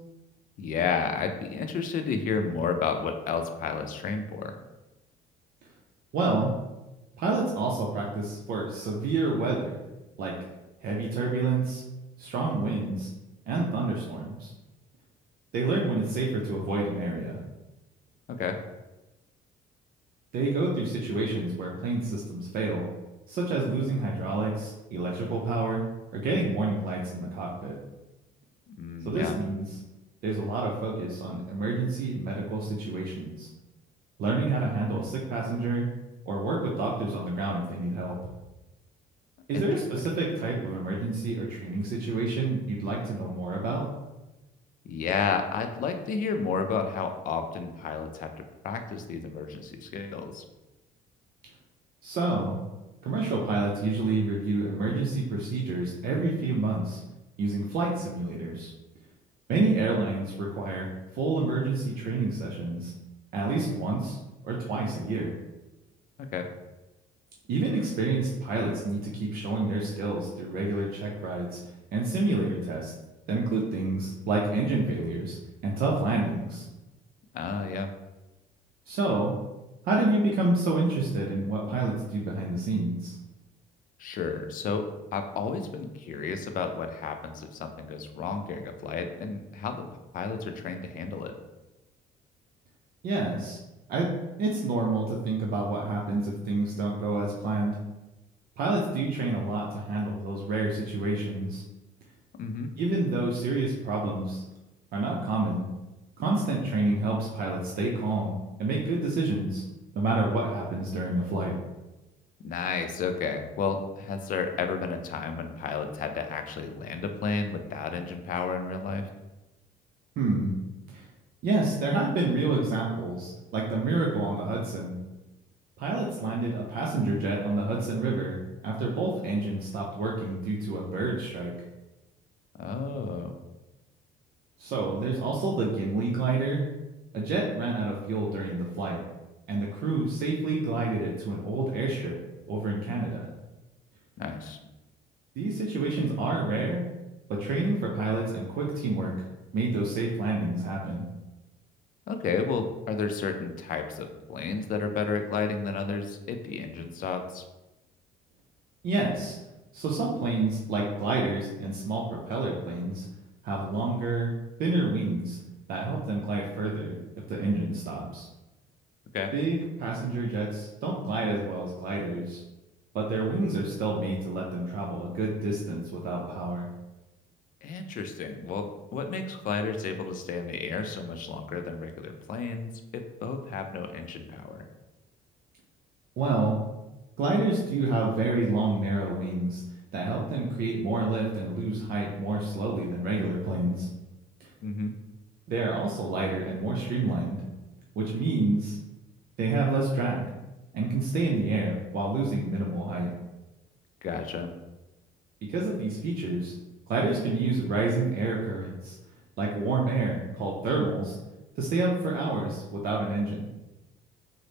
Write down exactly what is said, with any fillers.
Yeah, I'd be interested to hear more about what else pilots train for. Pilots also practice for severe weather, like heavy turbulence, strong winds, and thunderstorms. They learn when it's safer to avoid an area. Okay. They go through situations where plane systems fail, such as losing hydraulics, electrical power, or getting warning lights in the cockpit. So Mm, this yeah. means there's a lot of focus on emergency medical situations, learning how to handle a sick passenger, or work with doctors on the ground if they need help. Is there a specific type of emergency or training situation you'd like to know more about? Yeah, I'd like to hear more about how often pilots have to practice these emergency skills. So, commercial pilots usually review emergency procedures every few months using flight simulators. Many airlines require full emergency training sessions at least once or twice a year. Okay. Even experienced pilots need to keep showing their skills through regular check rides and simulator tests that include things like engine failures and tough landings. Ah, yeah. So, how did you become so interested in what pilots do behind the scenes? Sure. So I've always been curious about what happens if something goes wrong during a flight and how the pilots are trained to handle it. Yes, I, it's normal to think about what happens if things don't go as planned. Pilots do train a lot to handle those rare situations. Mm-hmm. Even though serious problems are not common, constant training helps pilots stay calm and make good decisions no matter what happens during the flight. Nice. Okay. Well, has there ever been a time when pilots had to actually land a plane without engine power in real life? Hmm. Yes, there have been real examples, like the miracle on the Hudson. Pilots landed a passenger jet on the Hudson River after both engines stopped working due to a bird strike. Oh, So, there's also the Gimli glider. A jet ran out of fuel during the flight, and the crew safely glided it to an old airstrip over in Canada. nice. These situations are rare, but training for pilots and quick teamwork made those safe landings happen. Okay. Well, are there certain types of planes that are better at gliding than others if the engine stops? Yes, so some planes, like gliders and small propeller planes, have longer, thinner wings that help them glide further if the engine stops. Okay. Big passenger jets don't glide as well as gliders, but their wings are still made to let them travel a good distance without power. Interesting. Well, what makes gliders able to stay in the air so much longer than regular planes if both have no engine power? Well, gliders do have very long, narrow wings that help them create more lift and lose height more slowly than regular planes. Mm-hmm. They are also lighter and more streamlined, which means they have less drag and can stay in the air while losing minimal height. Gotcha. Because of these features, gliders can use rising air currents, like warm air called thermals, to stay up for hours without an engine.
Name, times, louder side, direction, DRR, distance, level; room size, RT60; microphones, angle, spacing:
voice 1, 0.6-4.5 18.3-18.6 28.8-29.4 39.5-39.6 44.8-48.3 48.6-50.4 66.3-66.5 77.3-77.9 84.0-84.9 85.1-89.9 90.1-91.3 102.4-102.7 112.4-119.1 132.6-133.3 144.2-144.6 152.1-157.4 169.1-169.3 177.6-184.6 194.6-194.9 204.0-204.5, left 5 dB, 55° left, 7 dB, 0.4 m, -32 dB
voice 2, 6.1-6.5 7.2-9.8 10.2-10.3 10.8-11.8 12.2-13.1 13.5-14.5 15.5-17.4 20.3-22.9 23.3-25.8 26.1-27.8 29.1-29.8 30.2-33.5 34.2-35.9 36.3-38.2 39.5-43.9 52.0-52.6 53.0-57.0 57.4-58.7 59.5-60.9 61.1-62.9 63.3-64.2 64.4-65.3 67.5-71.6 71.9-72.9 73.3-75.4 75.6-76.6 78.9-79.3 79.8-83.2 93.0-93.6 93.9-94.1 94.4-97.8 98.6-101.6 102.8-104.4 104.9-105.7 106.2-109.6 110.0-111.5 120.2-120.6 120.9-121.1 121.4-125.0 125.8-131.5 134.6-136.6 137.1-139.0 139.5-142.2 142.5-143.2 145.4-146.8 147.3-149.1 149.5-151.0 158.8-159.4 159.7-163.1 163.4-164.3 164.6-165.4 165.7-166.9 167.3-168.3 169.3-172.4 172.9-176.7 186.2-186.6 187.2-189.6 189.9-193.9 194.4-194.5 195.5-197.5 198.0-198.8 199.4-200.2 200.7-203.1 205.5-206.5 206.9-209.0 209.4-211.2 211.6-213.5, right 2 dB, 65° right, -2 dB, 0.5 m, -28 dB
3.9 x 2.0 x 3.3 m, 1.0 s
cardioid pair, 110°, 17 cm